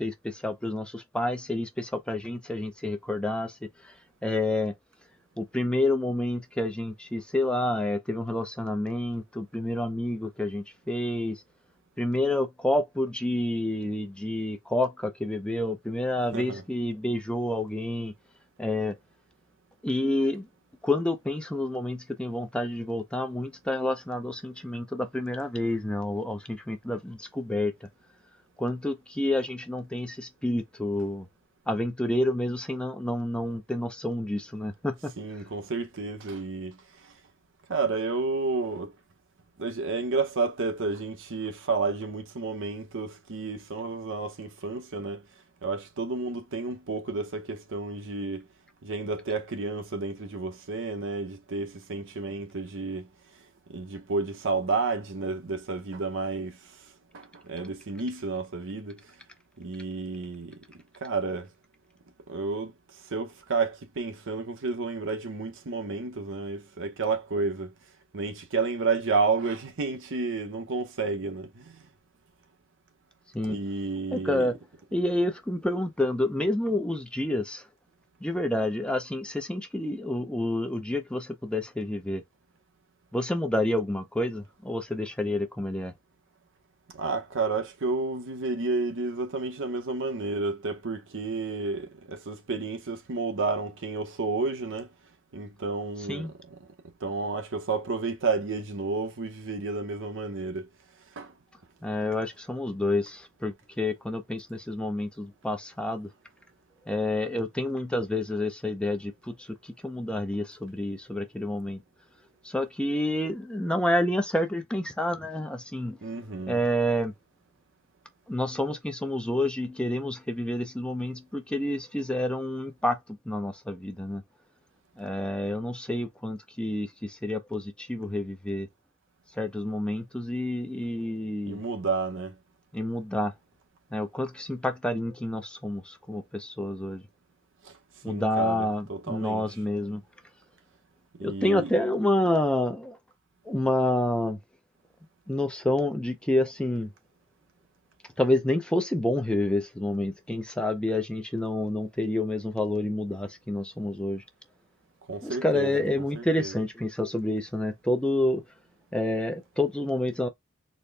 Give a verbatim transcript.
ser especial para os nossos pais, seria especial para a gente se a gente se recordasse. É, o primeiro momento que a gente, sei lá, é, teve um relacionamento, o primeiro amigo que a gente fez, primeiro copo de, de coca que bebeu, primeira uhum. vez que beijou alguém. É, e quando eu penso nos momentos que eu tenho vontade de voltar, muito está relacionado ao sentimento da primeira vez, né? ao, ao sentimento da descoberta. Quanto que a gente não tem esse espírito aventureiro mesmo sem não, não, não ter noção disso, né? Sim, com certeza. E, cara, eu... É engraçado até a gente falar de muitos momentos que são da nossa infância, né? Eu acho que todo mundo tem um pouco dessa questão de, de ainda ter a criança dentro de você, né? De ter esse sentimento de, de, pô, de saudade, né? Dessa vida mais... É, desse início da nossa vida. E, cara, eu, se eu ficar aqui pensando, com certeza vou lembrar de muitos momentos, né? Mas é aquela coisa, quando a gente quer lembrar de algo, a gente não consegue, né? Sim. E... É, cara, e aí eu fico me perguntando, mesmo os dias, de verdade, assim, você sente que o, o, o dia que você pudesse reviver, você mudaria alguma coisa? Ou você deixaria ele como ele é? Ah, cara, acho que eu viveria ele exatamente da mesma maneira, até porque essas experiências que moldaram quem eu sou hoje, né? Então, Sim. então acho que eu só aproveitaria de novo e viveria da mesma maneira. É, eu acho que somos dois, porque quando eu penso nesses momentos do passado, é, eu tenho muitas vezes essa ideia de, putz, o que, que eu mudaria sobre, sobre aquele momento? Só que não é a linha certa de pensar, né? Assim, uhum. é, nós somos quem somos hoje e queremos reviver esses momentos porque eles fizeram um impacto na nossa vida, né? É, eu não sei o quanto que, que seria positivo reviver certos momentos e... E, e mudar, né? E mudar. Né? O quanto que isso impactaria em quem nós somos como pessoas hoje. Sim, mudar cara, nós mesmos. Eu tenho até uma, uma noção de que, assim, talvez nem fosse bom reviver esses momentos. Quem sabe a gente não, não teria o mesmo valor e mudasse quem nós somos hoje. Com Mas, certeza, cara, é, é muito certeza. interessante pensar sobre isso, né? Todo, é, todos os momentos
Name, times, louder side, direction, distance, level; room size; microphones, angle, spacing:
voice 1, 0.0-3.6 3.8-3.9 4.2-4.7 5.4-11.4 12.0-18.1 18.6-19.0 19.8-20.5 20.8-27.9 28.6-31.3 31.7-35.1 73.3-73.6 74.1-74.6 74.9-77.6 78.2-82.2 83.1-85.9 96.1-96.3 101.8-106.1 106.9-111.8 112.4-116.0 116.5-117.1 118.3-123.0 123.3-124.2 125.0-128.7 129.4-131.6 132.7-133.3 133.9-137.0 138.0-140.0 141.2-143.0 143.4-144.4 145.3-146.9 148.2-154.2 155.2-158.4 158.9-160.3, left 1 dB, 5° left, 0.5 m, -29 dB
voice 2, 16.3-16.7 35.2-37.1 37.7-38.9 39.6-45.2 45.6-48.5 48.8-53.1 53.7-56.8 57.1-59.1 59.6-60.6 61.0-61.5 62.3-67.7 68.1-71.9 73.4-74.5 86.9-94.9 95.3-96.6 97.0-100.7 101.2-101.3 116.0-116.6 131.5-132.4 137.6-137.7 138.1-139.5 141.2-141.8 155.1-156.7, right 3 dB, 60° right, 0.8 m, -31 dB
4.2 x 2.2 x 3.2 m
head